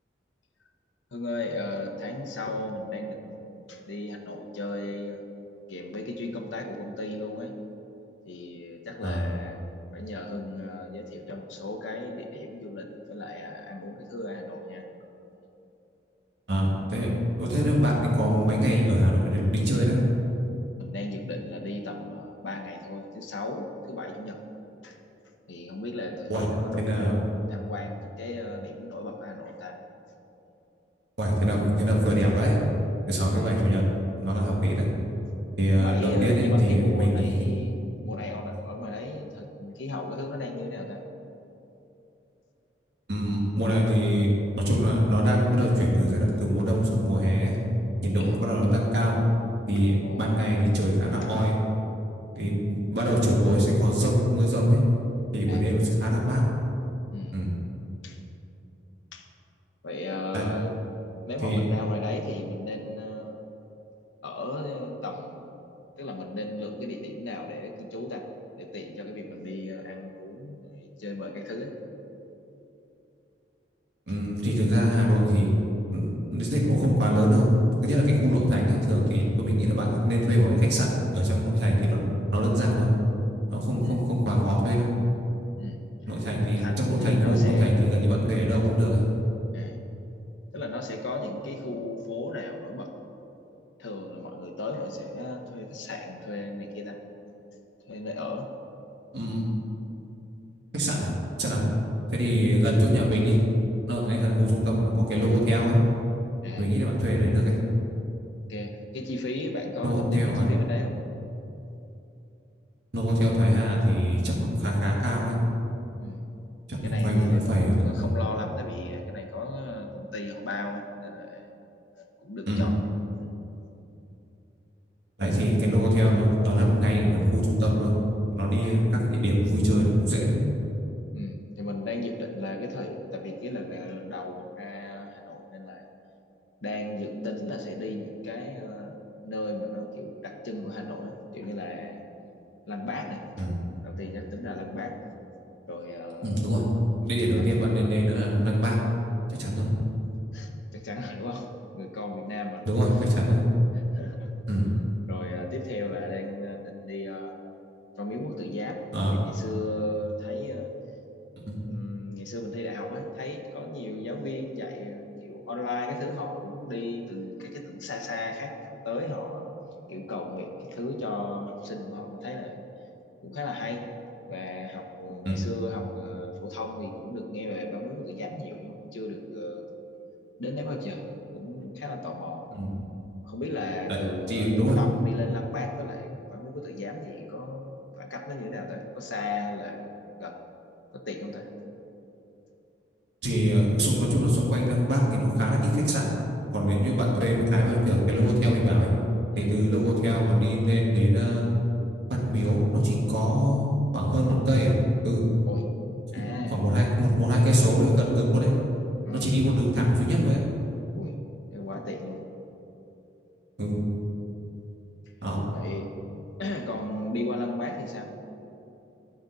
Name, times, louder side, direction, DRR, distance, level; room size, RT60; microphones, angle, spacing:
voice 1, 1.1-5.2 5.7-7.5 8.3-9.6 9.9-14.8 20.8-24.4 24.8-25.0 25.5-29.8 33.3-33.7 35.8-37.7 38.0-41.0 48.2-48.4 50.0-50.3 55.5-56.1 57.1-57.4 58.0-58.2 59.1-59.3 59.8-60.8 61.3-63.4 64.2-65.4 66.0-68.2 68.6-71.7 83.8-84.1 85.6-85.8 86.4-87.7 89.5-89.8 90.5-92.9 93.8-97.0 97.9-98.5 106.4-106.7 108.5-110.9 116.0-116.3 116.8-121.5 122.0-122.7 123.1-123.3 128.6-128.8 131.1-135.8 136.6-142.0 142.7-143.5 143.8-144.9 145.7-146.5 147.4-147.6 149.4-149.6 150.3-152.6 153.2-153.3 153.9-154.3 155.1-157.3 158.0-160.7 161.7-169.5 169.9-172.6 173.2-173.8 174.3-179.7 180.4-181.0 181.3-182.4 183.2-190.4 190.9-191.5 196.8-197.1 199.3-199.5 205.4-205.7 206.1-206.6 209.0-209.3 210.9-211.2 211.5-212.2 215.5-215.9 216.4-218.1, left 2 dB, 90° left, 4 dB, 0.8 m, -35 dB
voice 2, 16.5-17.1 17.4-20.0 26.3-26.4 26.8-27.1 31.2-32.6 33.1-33.8 34.2-34.9 35.6-37.3 43.1-44.3 44.6-47.6 48.0-49.2 49.7-51.6 52.3-54.8 55.3-56.4 57.3-57.5 60.3-60.4 61.4-61.6 74.1-75.5 75.9-77.5 77.8-80.9 81.1-82.0 82.3-82.9 83.5-84.9 86.1-89.0 99.1-99.4 100.7-101.1 101.4-101.7 102.1-103.4 103.9-105.8 106.6-107.6 109.8-110.5 112.9-115.4 116.7-118.1 122.5-122.7 125.2-127.9 128.4-130.3 143.4-143.5 146.2-146.6 147.0-148.8 149.3-149.7 152.6-153.4 154.5-154.7 158.9-159.1 161.5-161.6 175.2-175.4 182.5-182.7 183.9-184.0 184.3-184.7 193.2-196.0 196.5-198.9 199.3-201.4 202.1-203.7 203.9-204.7 205.0-205.2 206.1-206.2 206.5-208.5 209.1-210.4 213.6-213.8 215.2-215.4, equal, 70° right, -3 dB, 1.7 m, -23 dB
11.5 x 5.1 x 3.9 m, 2.9 s
head